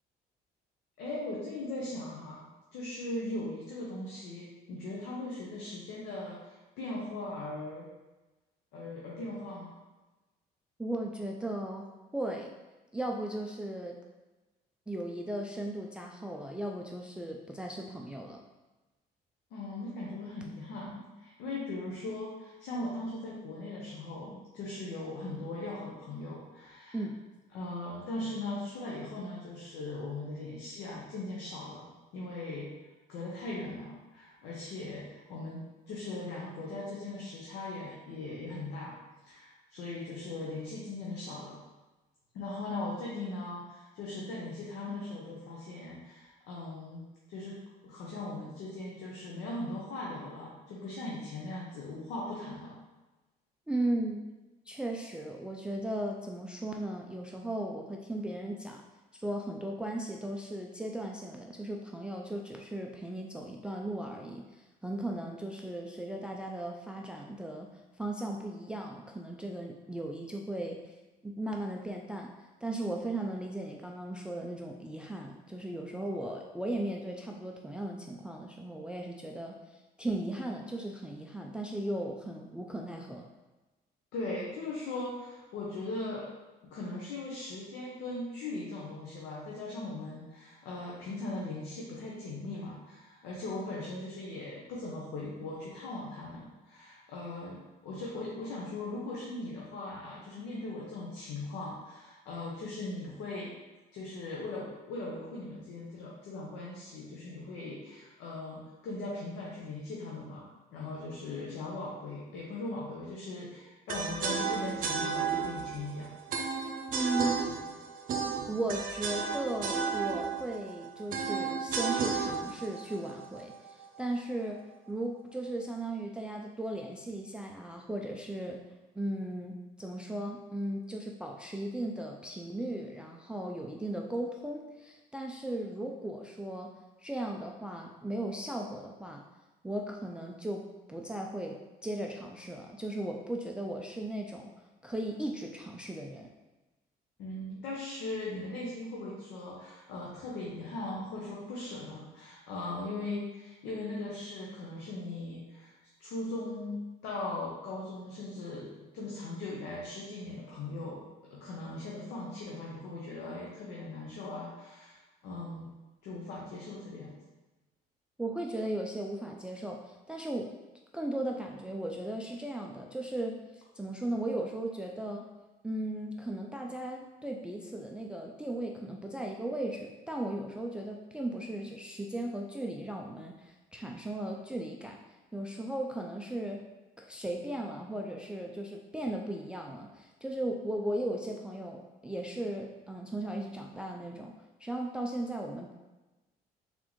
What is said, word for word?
哎，我最近在想哈，就是友谊这个东西，你觉得它会随着时间的变化而而而变化吗？我觉得会，要不就是友谊的深度加厚了，要不就是不再是朋友了。哦，那感觉会很遗憾，因为比如说像我当初在国内的时候，就是有很多要好的朋友，嗯呃，但是呢，出来以后呢，就是我们的联系啊渐渐少了，因为隔得太远了，而且我们就是两个国家之间的时差也也也很大，所以就是联系渐渐的少了。然后呢，我最近呢，就是在联系他们的时候，就发现，嗯，就是好像我们之间就是没有很多话聊了，就不像以前那样子无话不谈了。嗯，确实，我觉得怎么说呢？有时候我会听别人讲，说很多关系都是阶段性的，就是朋友就只是陪你走一段路而已，很可能就是随着大家的发展的方向不一样，可能这个友谊就会慢慢的变淡。但是我非常能理解你刚刚说的那种遗憾，就是有时候我我也面对差不多同样的情况的时候，我也是觉得挺遗憾的，就是很遗憾，但是又很无可奈何。对，就是说，我觉得可能是因为时间跟距离这种东西吧，再加上我们呃平常的联系不太紧密嘛，而且我本身就是也不怎么回国去探望他们，呃，我就我我想说，如果是你的话，就是面对我这种情况，呃，就是你会就是为了为了维护你们之间这种这段关系，就是你会呃更加频繁的去联系他们嘛。然后就是想要挽回，也不能说挽回吧，就是让我们的关系更加紧密吧，就跟以前一样。嗯，我觉得我会就是先去尝试去挽回，但是如就是相当于大家多联系一下呀，或者是嗯怎么说嗯就是保持一定的频率，然后有一定的沟通。但是如果说这样的话没有效果的话，我可能就不再会接着尝试了。就是我不觉得我是那种可以一直尝试的人。嗯，但是你的内心会不会说，呃，特别遗憾或者说不舍呢？呃，因为因为那个是可能是你初中到高中，甚至这么长久以来十几年的朋友，呃可能一下子放弃的话，你会不会觉得哎特别的难受啊？嗯，就无法接受这个样子。我会觉得有些无法接受，但是我更多的感觉，我觉得是这样的，就是怎么说呢？我有时候觉得，嗯，可能大家对彼此的那个定位可能不在一个位置，但我有时候觉得，并不是时间和距离让我们产生了距离感，有时候可能是谁变了，或者是就是变得不一样了。就是我我有一些朋友也是，嗯，从小一起长大的那种，实际上到现在我们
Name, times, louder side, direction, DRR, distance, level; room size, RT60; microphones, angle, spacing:
voice 1, 1.0-7.9 8.7-9.8 19.5-27.0 27.5-32.7 33.1-39.0 39.2-41.6 42.3-47.0 47.3-52.7 84.1-86.2 86.6-103.5 103.9-116.1 147.2-155.7 156.0-165.7 166.0-167.1, left 2 dB, 90° left, -4 dB, 0.8 m, -39 dB
voice 2, 10.8-12.5 12.9-14.0 14.9-18.4 26.9-27.2 53.7-54.3 54.7-58.8 59.1-67.7 68.0-70.9 71.2-72.3 72.6-83.3 116.9-117.5 118.5-128.6 129.0-136.7 137.0-139.2 139.6-144.5 144.8-146.3 168.2-170.5 170.9-175.3 175.6-186.6 187.0-194.3 194.6-195.7, right 1 dB, 5° right, 0 dB, 0.3 m, -37 dB
sound 1, 113.9-124.0, right 5 dB, 55° right, 0.6 m, -33 dB
3.9 x 3.6 x 3.0 m, 1.1 s
cardioid pair, 110°, 17 cm